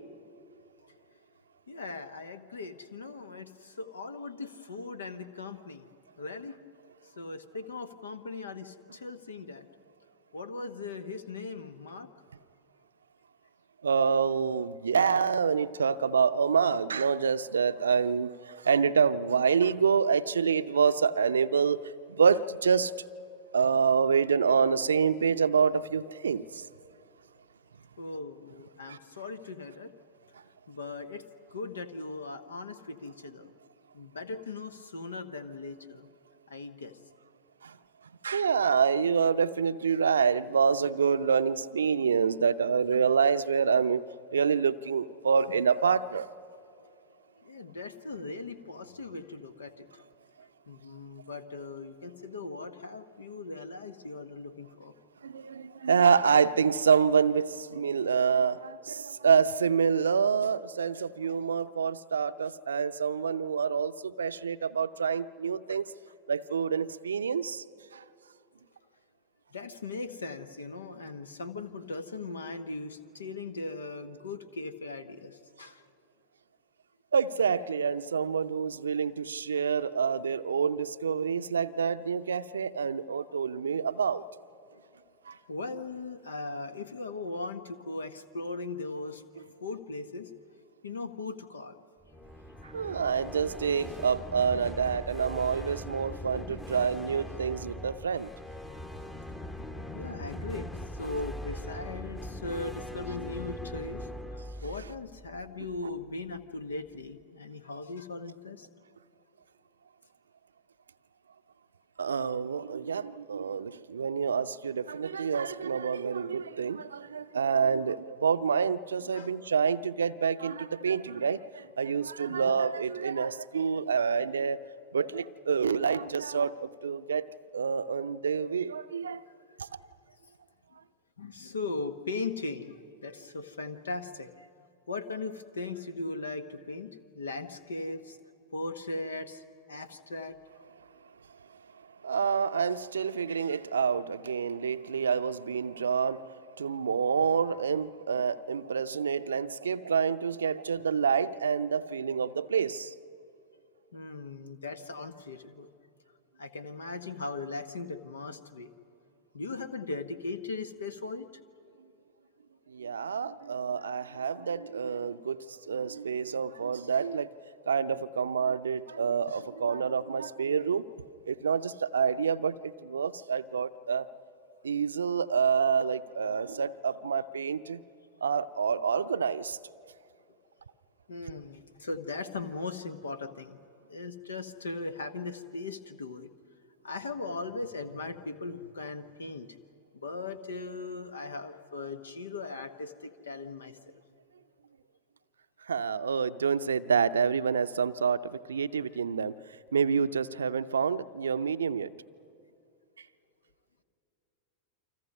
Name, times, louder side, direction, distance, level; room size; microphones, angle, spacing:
voice 1, 1.7-5.9 6.2-6.6 7.2-9.7 10.3-12.1 28.0-29.9 30.7-31.2 31.5-33.5 33.9-36.1 36.5-37.0 45.5-45.6 47.4-50.0 50.7-54.9 61.2-61.4 65.7-65.8 69.5-75.8 85.5-89.2 89.6-90.3 90.8-91.8 95.7-95.8 99.9-108.7 119.1-119.4 121.9-122.5 131.2-134.5 134.9-138.2 138.5-140.4 153.9-155.7 156.4-158.7 159.3-161.3 181.1-183.6 183.9-186.3 186.8-189.6 189.9-193.8, left 3 dB, 70° left, 1.2 m, -39 dB
voice 2, 13.8-21.8 22.2-22.9 23.5-26.6 28.9-29.0 37.6-37.7 38.2-44.1 44.3-46.3 55.2-65.9 66.3-67.6 67.9-68.0 77.1-84.2 85.3-85.4 92.7-98.3 100.1-100.2 112.0-124.6 124.9-127.3 127.5-129.2 129.6-129.7 142.0-152.9 162.7-167.3 167.7-170.9 171.3-174.1 174.6-177.8 178.2-179.6 195.7-199.3 199.7-201.9, right 6 dB, 70° right, 0.5 m, -27 dB
sound 1, 92.0-106.0, left 1 dB, 10° left, 1.1 m, -41 dB
29.0 x 25.0 x 5.5 m
figure-of-eight pair, 90°, 0 cm